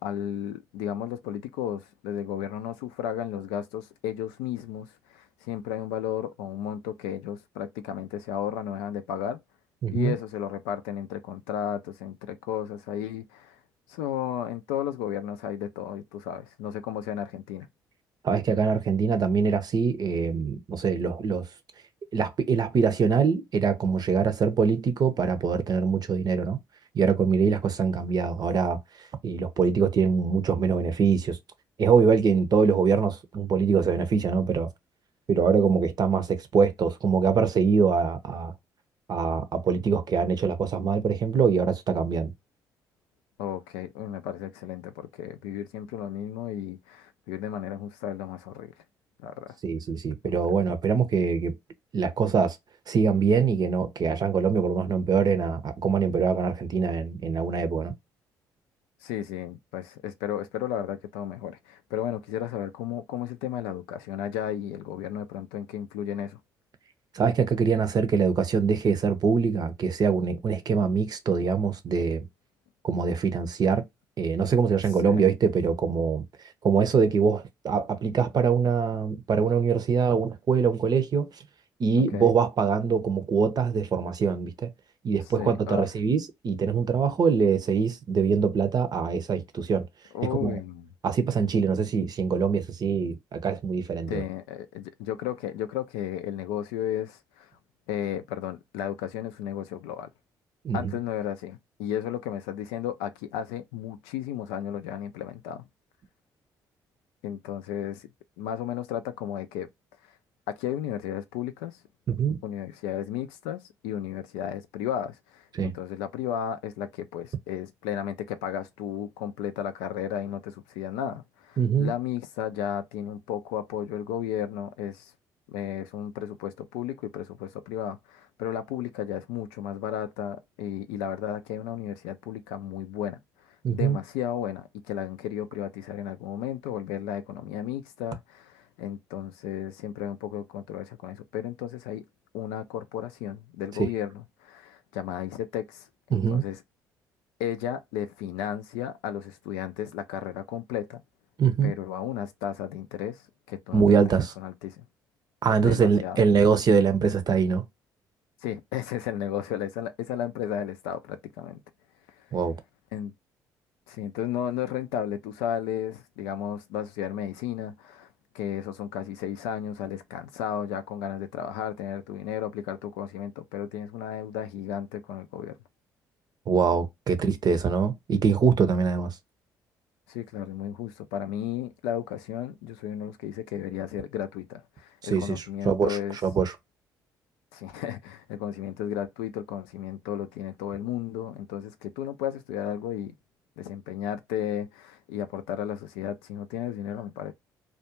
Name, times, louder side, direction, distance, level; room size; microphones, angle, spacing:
voice 1, 0.0-9.4 9.9-13.6 13.9-17.7 43.4-48.7 49.2-49.6 50.2-50.3 59.0-66.4 75.0-75.2 82.0-82.3 85.4-85.9 90.1-90.9 94.1-97.5 97.9-100.1 100.7-105.7 107.2-108.1 108.4-109.7 110.5-111.8 112.4-125.1 125.5-133.2 133.7-142.0 142.3-146.6 147.4-151.0 151.6-153.2 153.5-154.0 154.4-154.8 155.6-156.2 158.4-161.6 162.9-163.1 163.9-168.1 168.3-175.5 180.1-186.2 187.5-193.1 193.6-197.3, left 10 dB, 80° left, 0.4 m, -33 dB
voice 2, 9.8-10.1 18.2-21.4 22.1-26.6 26.9-31.4 31.8-34.7 35.3-38.5 39.1-42.3 49.6-51.5 51.9-52.6 52.9-57.9 67.1-72.3 72.8-73.8 74.2-76.2 76.6-81.3 81.8-84.7 85.0-89.8 90.3-90.6 91.0-94.2 100.6-100.9 112.1-112.4 115.5-115.7 121.6-121.9 133.6-134.0 143.8-143.9 146.1-146.4 151.4-151.7 153.7-154.3 155.4-157.6 162.3-162.6 176.5-179.2 185.0-186.5, right 6 dB, 45° right, 0.6 m, -24 dB
2.4 x 2.2 x 2.8 m
hypercardioid pair, 50°, 9 cm